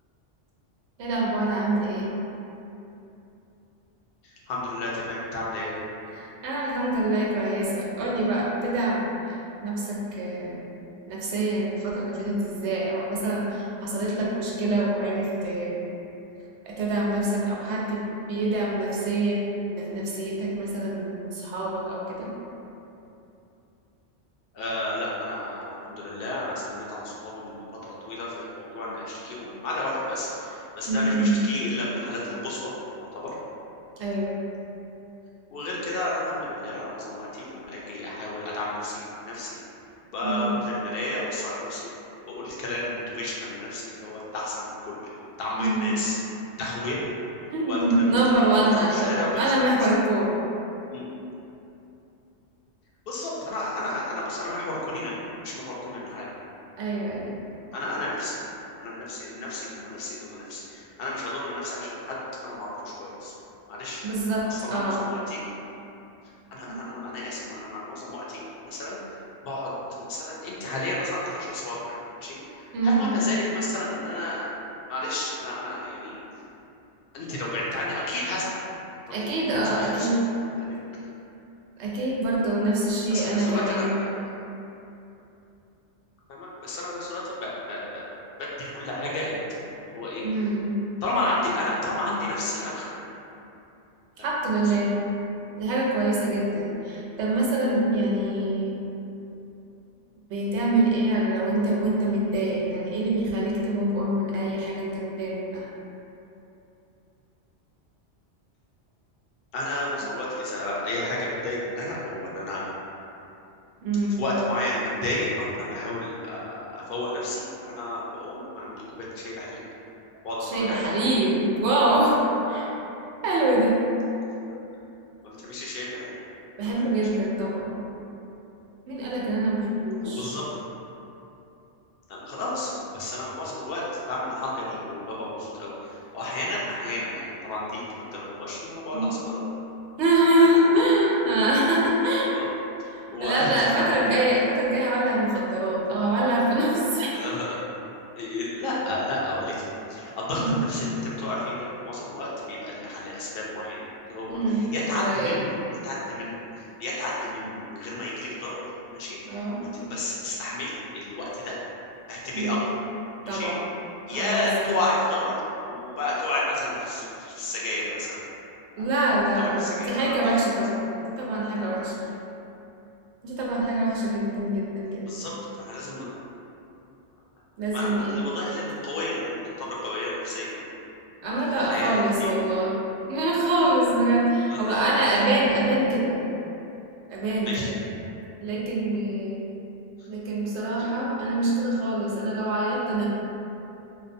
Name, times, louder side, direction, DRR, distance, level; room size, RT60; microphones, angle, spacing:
voice 1, 1.0-2.1 6.2-9.4 9.6-10.6 11.1-15.7 16.6-22.3 30.9-31.4 34.0-34.3 40.2-40.6 45.6-46.0 47.5-50.4 56.8-57.3 64.0-65.0 66.7-66.8 72.7-73.1 79.1-80.2 81.8-83.9 90.2-90.8 94.2-94.9 95.6-98.8 100.3-105.7 113.8-114.2 120.4-122.7 123.2-123.8 126.6-127.8 128.9-130.3 138.9-139.1 140.0-142.4 142.9-147.1 150.3-150.6 154.3-154.6 154.9-155.5 159.3-159.6 162.3-162.6 163.3-163.6 164.1-164.7 168.8-171.9 173.2-175.1 177.6-178.2 181.2-186.2 187.1-187.8 188.4-189.4 190.1-193.1, right 1 dB, 75° right, -4 dB, 0.8 m, -25 dB
voice 2, 4.2-5.7 24.5-32.7 33.0-33.3 35.5-39.6 40.1-41.9 42.3-45.0 45.4-46.2 46.6-47.0 47.4-49.5 50.9-51.0 53.1-56.3 56.9-57.1 57.7-58.3 58.8-63.3 63.7-64.0 64.5-65.4 66.5-74.5 74.9-76.2 77.1-78.6 79.1-80.1 80.6-80.8 83.1-84.1 86.3-88.0 88.4-89.4 89.9-90.4 91.0-92.9 94.2-94.3 94.6-94.7 109.5-112.7 114.2-119.6 120.2-120.8 122.7-122.8 125.2-126.2 126.6-126.9 130.0-130.4 132.1-133.8 134.1-139.4 140.5-140.6 141.6-141.9 142.3-142.4 143.1-144.2 147.1-147.6 148.2-158.6 158.9-161.6 162.1-162.7 163.2-163.5 164.1-168.2 168.8-168.9 169.2-170.3 171.3-171.8 175.0-175.3 175.6-176.1 177.7-180.7 181.2-182.3 184.5-185.2 187.4-187.7 190.0-190.1, left 1 dB, 60° left, -5 dB, 0.7 m, -32 dB
2.6 x 2.2 x 2.5 m, 2.8 s
omnidirectional pair, 1.2 m